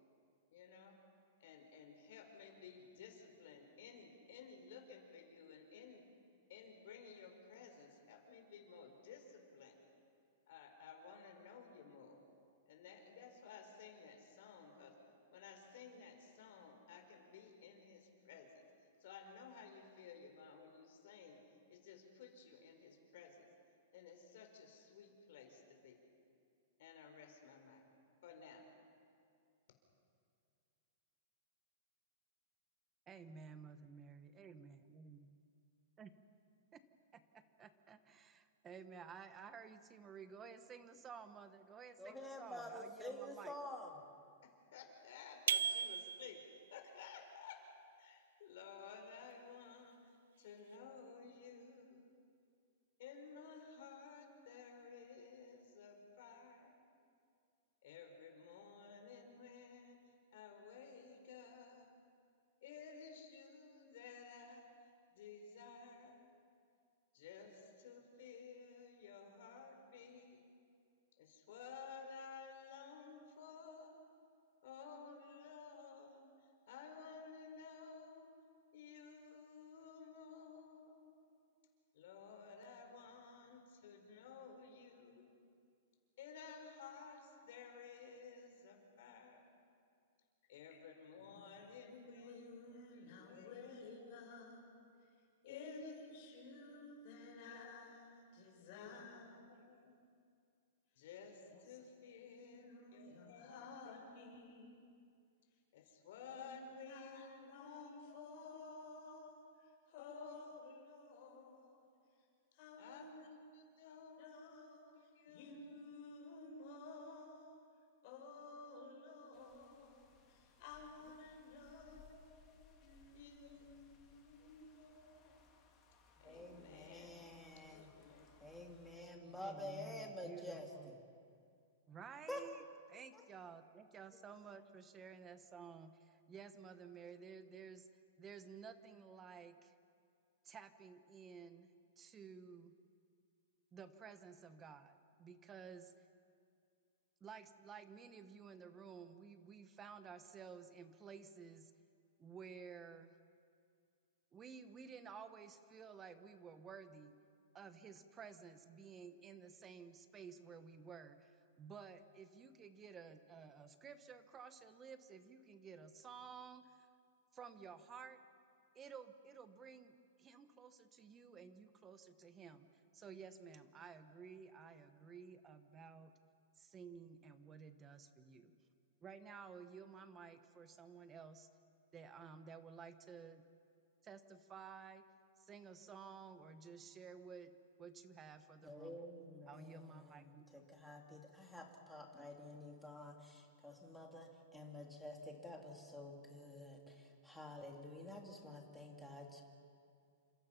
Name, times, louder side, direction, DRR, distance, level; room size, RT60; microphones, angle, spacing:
voice 1, 0.5-1.0 1.4-6.1 6.5-9.8 10.5-12.3 12.7-15.0 15.3-18.6 19.0-21.4 21.7-23.5 23.9-26.0 26.8-27.8 28.2-28.7 44.4-46.4 46.7-47.6 48.0-52.1 53.0-56.7 57.8-61.9 62.6-66.3 67.1-70.4 71.2-74.0 74.6-78.3 78.7-81.1 81.9-85.4 86.2-89.5 90.5-92.6 92.9-94.3 95.4-95.9 96.3-96.8 97.4-97.9 98.7-100.0 101.0-102.7 102.9-104.0 105.7-108.4 110.0-110.4 111.1-111.6 112.8-113.0 113.5-114.4 114.9-115.8 119.5-119.6 120.1-120.3 121.0-121.1 121.4-122.8 123.1-123.7 124.2-125.5 126.2-127.2 127.7-128.5, left 6 dB, 55° left, 4 dB, 4.6 m, -56 dB
voice 2, 33.1-35.4 36.0-36.1 36.7-36.8 37.1-43.5 129.4-131.0 131.9-137.9 138.2-139.7 140.4-141.7 142.0-142.7 143.7-146.1 147.2-151.7 152.2-153.1 154.3-157.2 157.5-166.9 167.3-168.2 168.7-172.7 172.9-176.1 176.6-178.5 179.0-181.5 181.9-183.4 184.0-185.0 185.4-187.5 187.8-189.0 189.5-190.7, right 6 dB, 15° right, 10 dB, 1.1 m, -54 dB
voice 3, 42.0-44.0 126.2-127.9 128.4-131.0 132.3-132.4 133.1-133.2 188.6-199.4, left 1 dB, ahead, -1 dB, 2.6 m, -50 dB
sound 1, 45.5-46.6, right 8 dB, 85° right, 0.5 m, -36 dB
voice 4, 91.2-94.6 95.0-95.1 95.4-99.5 101.5-101.6 102.2-104.8 106.3-106.4 106.8-111.9 112.5-113.4 114.2-117.5 118.0-122.1 122.8-124.7, left 3 dB, 40° left, -1 dB, 7.4 m, -55 dB
sound 2, 119.3-129.0, left 5 dB, 20° left, 3.1 m, -68 dB
29.5 x 26.5 x 5.8 m, 2.3 s
supercardioid pair, 165°, 0 cm